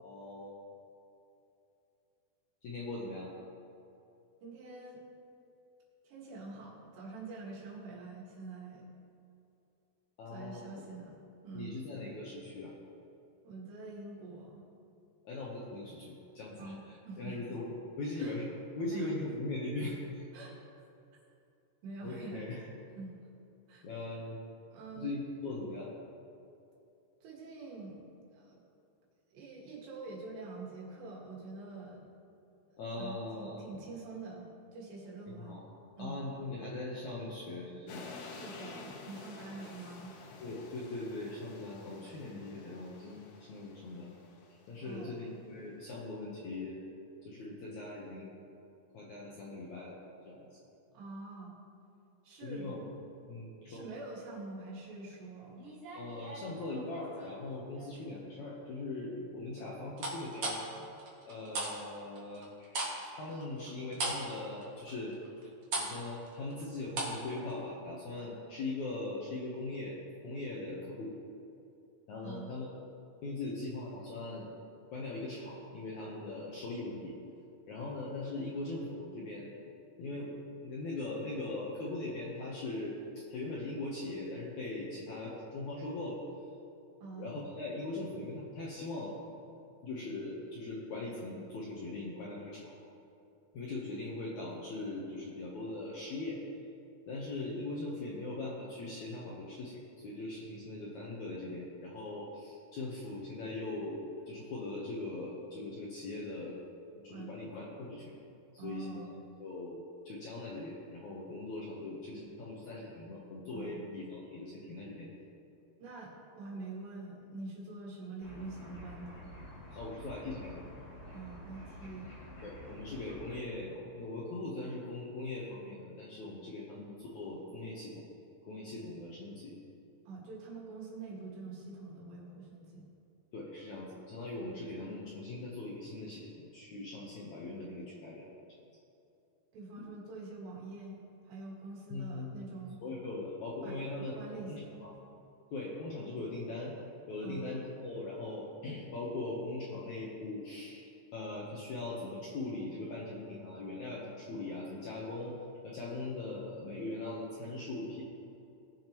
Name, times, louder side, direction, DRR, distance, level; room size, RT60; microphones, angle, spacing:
voice 1, 0.0-0.6 2.6-3.3 10.2-10.7 11.5-12.7 15.3-17.7 18.0-18.5 18.7-20.0 22.0-22.6 23.8-24.4 24.9-25.9 32.8-33.7 35.4-35.7 36.0-38.2 40.4-43.2 43.5-44.2 44.7-46.8 47.2-48.4 48.9-50.6 52.4-52.9 53.3-53.8 56.0-60.7 61.3-65.2 65.7-70.0 70.2-71.1 72.1-72.7 73.2-74.5 74.9-77.2 77.7-79.6 80.0-80.3 80.6-86.2 87.2-89.2 89.8-92.7 93.5-96.4 97.1-104.0 104.3-106.5 107.0-108.0 108.6-109.0 109.4-109.8 110.1-115.1 119.7-120.6 122.4-128.0 128.4-129.6 133.3-138.3 139.8-139.9 141.9-142.4 142.8-144.1 144.4-144.9 145.5-146.7 147.1-155.4 155.6-158.0, left 2 dB, 70° left, -5 dB, 1.8 m, -40 dB
voice 2, 4.4-5.0 6.0-8.9 10.3-11.2 11.4-11.8 13.4-14.6 16.6-17.6 18.2-18.3 18.8-19.1 20.3-20.5 21.8-22.4 23.0-23.2 23.7-23.9 24.7-25.1 27.2-28.6 29.3-32.1 33.0-35.6 36.0-36.3 38.3-40.2 44.8-45.4 50.9-51.5 52.2-52.8 53.7-55.6 72.2-72.5 87.0-87.5 107.1-107.3 108.6-109.1 112.1-112.3 113.5-113.9 115.8-119.3 121.1-122.1 130.1-132.9 139.5-141.0 141.3-142.8 143.6-144.9 147.2-147.5, right 3 dB, 85° right, -3 dB, 4.1 m, -46 dB
sound 1, 37.9-45.0, left 3 dB, 90° left, 3.4 m, -50 dB
sound 2, 55.6-57.3 57.8-58.2 60.0-61.7 62.0-67.2 67.5-67.6, right 2 dB, 45° right, 2.3 m, -38 dB
sound 3, 118.2-123.4, equal, 20° left, 2.5 m, -49 dB
19.0 x 7.3 x 3.0 m, 2.7 s
omnidirectional pair, 4.8 m